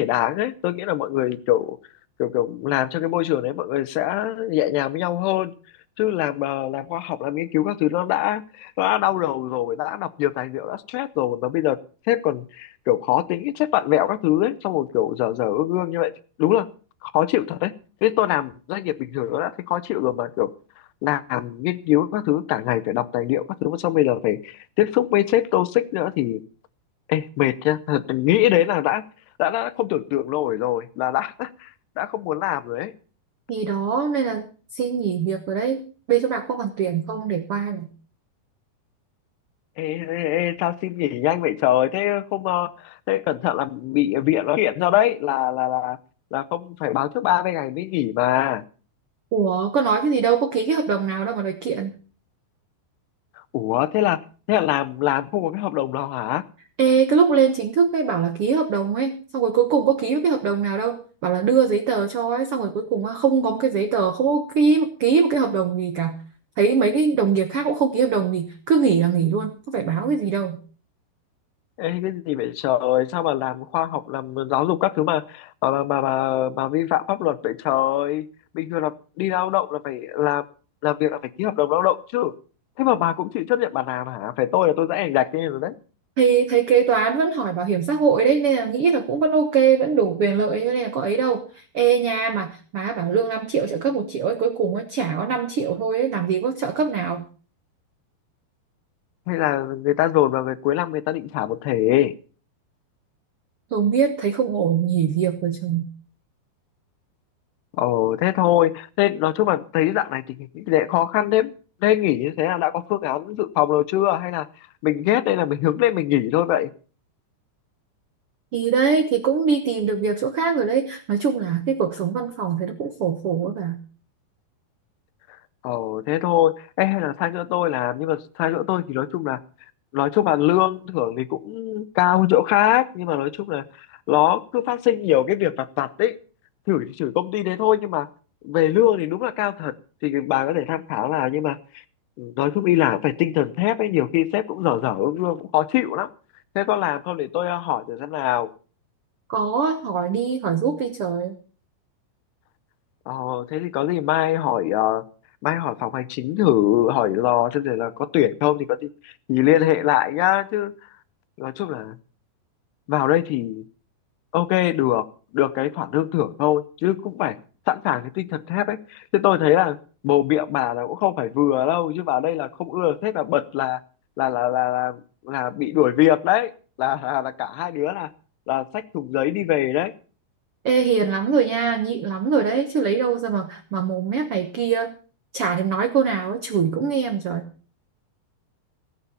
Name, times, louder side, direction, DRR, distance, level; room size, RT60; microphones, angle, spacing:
voice 1, 0.0-1.8 2.2-5.5 6.0-11.8 12.1-16.1 16.4-16.7 17.0-17.7 18.0-20.5 21.0-26.4 27.1-29.0 29.4-31.7 32.0-32.9 39.8-46.0 46.3-48.6 53.5-54.2 54.5-56.5 71.8-78.3 78.5-80.4 80.8-82.3 82.8-85.8 99.3-102.1 107.8-111.5 111.8-114.5 114.8-116.7 125.6-129.4 129.9-133.6 134.1-136.2 136.7-138.1 138.4-139.7 140.0-141.6 142.2-146.1 146.6-148.5 153.1-155.0 155.4-160.7 161.4-162.0 162.9-163.6 164.3-165.1 165.3-167.4 167.7-169.8 170.0-173.8 174.2-175.0 175.2-176.5 176.8-178.1 178.5-179.9, left 14 dB, 85° left, 14 dB, 2.9 m, -22 dB
voice 2, 33.5-34.5 34.7-35.8 36.1-37.9 49.3-51.9 56.8-66.2 66.6-70.6 86.2-97.2 103.7-105.9 118.5-123.8 149.3-151.4 180.6-185.0 185.3-187.4, right 6 dB, 85° right, 7 dB, 1.2 m, -22 dB
18.0 x 8.5 x 7.0 m, 0.39 s
omnidirectional pair, 4.6 m